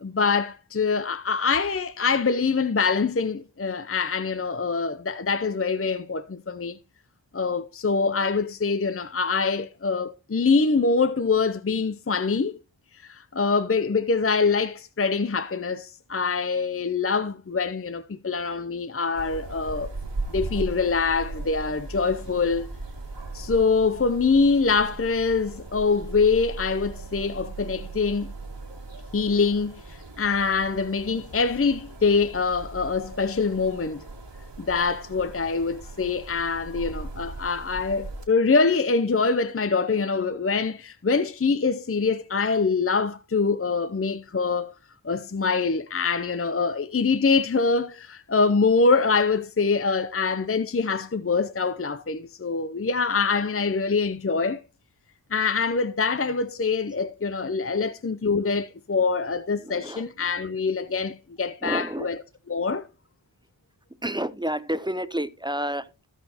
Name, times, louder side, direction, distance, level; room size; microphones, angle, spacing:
voice 1, 0.0-6.8 7.3-12.6 12.9-19.9 20.3-22.7 23.3-28.3 29.1-34.0 34.6-44.7 45.0-54.6 55.3-62.2 62.5-62.9, left 4 dB, 30° left, 0.6 m, -24 dB
sound 1, 19.1-38.2, right 2 dB, 70° right, 2.5 m, -38 dB
voice 2, 59.6-60.0 61.6-62.1 64.0-66.1, right 1 dB, 10° right, 0.7 m, -30 dB
17.0 x 5.7 x 2.8 m
wide cardioid pair, 45°, 45 cm